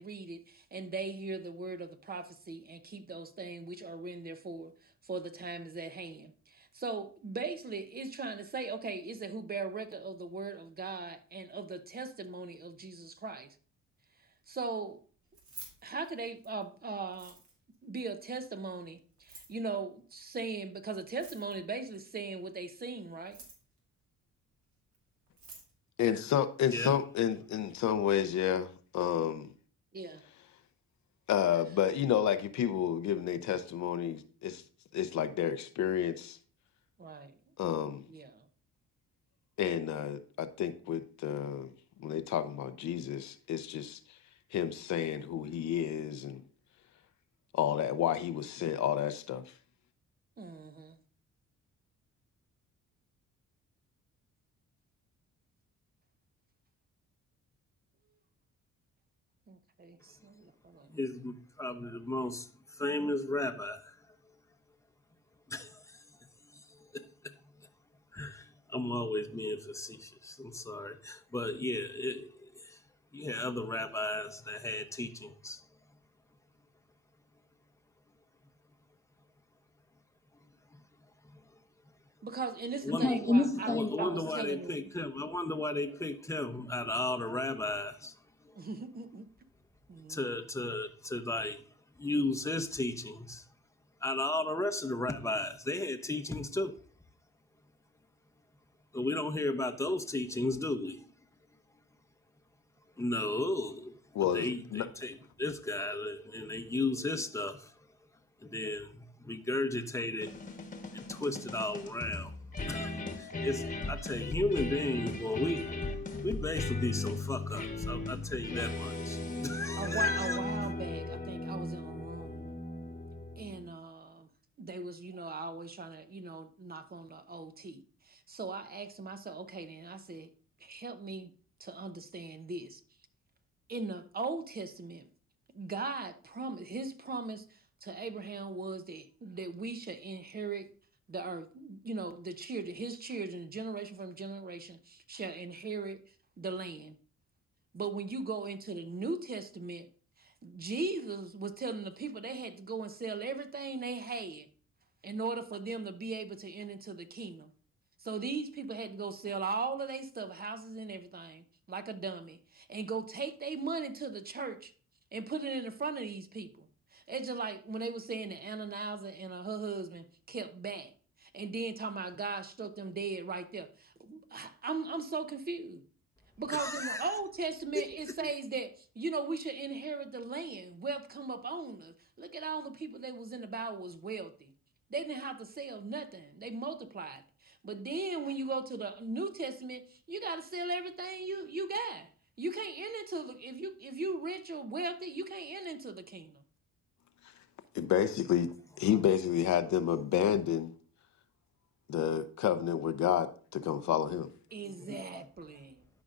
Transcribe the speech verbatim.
read it, and they hear the word of the prophecy and keep those things which are written there for, for the time is at hand. So basically, it's trying to say, okay, it's a who bear record of the word of God and of the testimony of Jesus Christ. So how could they uh, uh, be a testimony, you know, saying, because a testimony is basically saying what they seen, right? In some, in yeah. some, in, in some ways, yeah. Um, yeah. Uh, but you know, like if people giving their testimony, it's it's like their experience, right? Um, yeah. And uh, I think with uh, when they talking about Jesus, it's just him saying who he is and all that, why he was sent, all that stuff. Mm-hmm. Okay. He's probably the most famous rabbi. I'm always being facetious. I'm sorry. But yeah, it, you had other rabbis that had teachings. Because in this wonder, thing, why, I, I wonder why they picked him. I wonder why they picked him out of all the rabbis to to to like use his teachings out of all the rest of the rabbis. They had teachings too. But we don't hear about those teachings, do we? No. Well, they, they not- take this guy and they use his stuff and then regurgitate it and twist it all around. It's, I tell you, human beings, well, we we basically be some fuck ups. I, I tell you that much. a, while, a while back, I think I was in a room and uh, they was, you know, I always trying to, you know, knock on the O T. So I asked him, I said, okay, then I said, help me to understand this. In the Old Testament, God promised, his promise to Abraham was that, that we should inherit the earth. You know, the children, his children, generation from generation, shall inherit the land. But when you go into the New Testament, Jesus was telling the people they had to go and sell everything they had in order for them to be able to enter into the kingdom. So these people had to go sell all of their stuff, houses and everything, like a dummy, and go take their money to the church and put it in front of these people. It's just like when they were saying that Ananias and her husband kept back, and then talking about God struck them dead right there. I'm I'm so confused. Because in the Old Testament, it says that, you know, we should inherit the land, wealth come up on us. Look at all the people that was in the Bible was wealthy. They didn't have to sell nothing. They multiplied. But then when you go to the New Testament, you got to sell everything you, you got. You can't enter into the, if you if you rich or wealthy, you can't enter into the kingdom. It basically, he basically had them abandon the covenant with God to come follow him. Exactly.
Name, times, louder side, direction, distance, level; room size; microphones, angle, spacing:
voice 1, 0.0-13.6 14.5-15.0 15.8-17.4 17.8-23.4 29.9-30.3 37.0-37.3 38.1-38.5 50.4-51.0 59.5-60.9 82.2-84.8 88.6-89.3 89.9-90.2 117.4-117.5 119.8-122.6 123.4-124.3 124.6-130.3 130.6-131.3 131.6-132.8 133.7-135.1 135.5-140.7 141.1-146.0 146.4-146.9 147.7-149.9 150.2-154.5 155.0-157.5 158.0-164.7 165.1-170.9 171.2-175.8 176.4-184.5 184.9-192.1 192.4-196.4 204.5-205.9, right 4 dB, 30° right, 0.8 m, -39 dB
Keys jangling, 15.2-16.6 17.1-17.8 19.1-19.6 21.1-21.8 23.1-23.8 24.9-25.0 25.3-25.7, right 3 dB, 70° right, 2.8 m, -50 dB
voice 2, 26.0-29.5 31.3-34.6 34.9-36.4 37.6-38.0 39.6-41.7 42.0-44.0 44.5-46.4 47.5-49.4 104.1-104.9 197.7-198.5 198.8-200.7 201.9-204.3, left 10 dB, 70° left, 0.7 m, -30 dB
voice 3, 60.9-64.0 65.5-66.0 66.5-66.6 66.9-67.3 68.1-72.8 73.1-75.6 82.8-88.1 90.1-91.6 92.0-93.4 94.0-96.7 98.9-101.1 103.0-104.0 104.3-107.7 108.4-110.3 110.9-112.3 112.7-115.6 116.2-120.4 176.5-177.0 204.7-205.2, left 2 dB, 10° left, 0.8 m, -34 dB
sound 1, 110.2-123.7, left 2 dB, 25° left, 1.2 m, -37 dB
13.0 x 5.1 x 2.5 m
cardioid pair, 90°, 30 cm